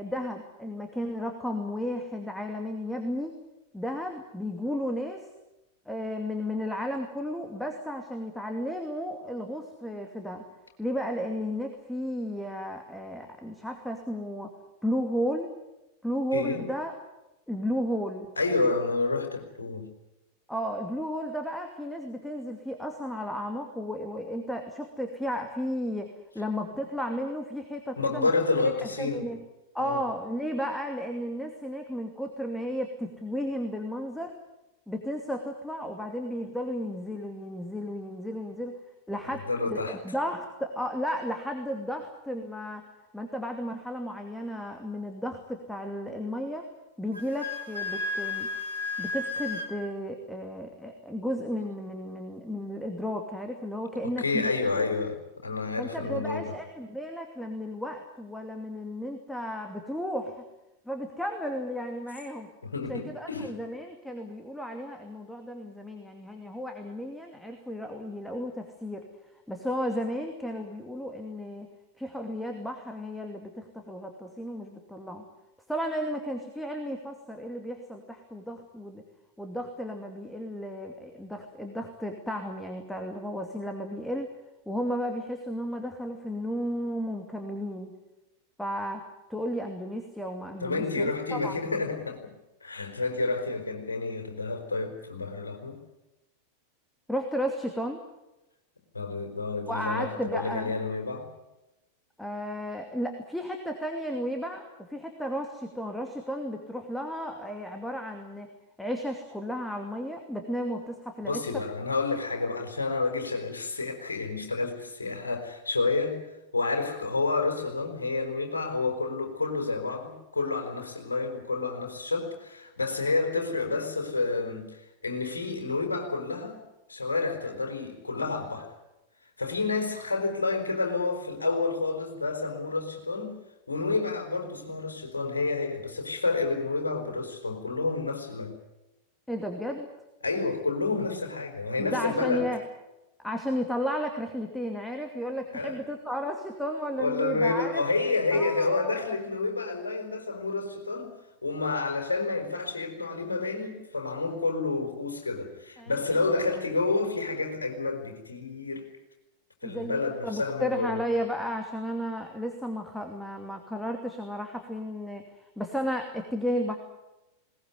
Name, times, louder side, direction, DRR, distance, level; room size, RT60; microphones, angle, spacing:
voice 1, 0.0-3.4 3.7-5.3 5.9-10.4 10.8-14.5 14.8-15.5 16.0-16.9 17.5-18.3 20.5-28.3 28.8-29.4 29.7-34.3 34.9-38.8 39.1-42.9 43.1-46.6 47.0-48.5 49.0-54.5 55.8-60.4 60.9-62.5 62.9-69.0 69.5-71.7 72.0-75.2 75.7-79.0 79.4-84.3 84.7-87.9 88.6-89.0 89.3-91.6 97.1-98.0 99.7-100.7 102.2-108.5 108.8-111.4 139.3-139.9 141.8-142.6 143.2-147.8 148.3-149.0 155.8-156.0 159.6-166.8, equal, 5° left, 4 dB, 2.5 m, -33 dB
voice 2, 16.3-16.7 18.4-19.9 28.0-29.3 29.8-30.0 39.5-40.0 54.2-56.5 62.6-63.5 90.6-92.3 92.6-95.8 98.9-101.3 111.2-116.2 116.5-126.6 126.9-128.7 129.2-133.3 133.7-138.6 140.2-142.5 145.5-145.8 147.0-158.9 159.6-161.0, left 3 dB, 75° left, 3 dB, 4.6 m, -29 dB
Wind instrument woodwind instrument, 47.1-49.7, left 3 dB, 85° right, 4.4 m, -33 dB
21.0 x 19.5 x 9.7 m, 0.97 s
figure-of-eight pair, 90°, 0 cm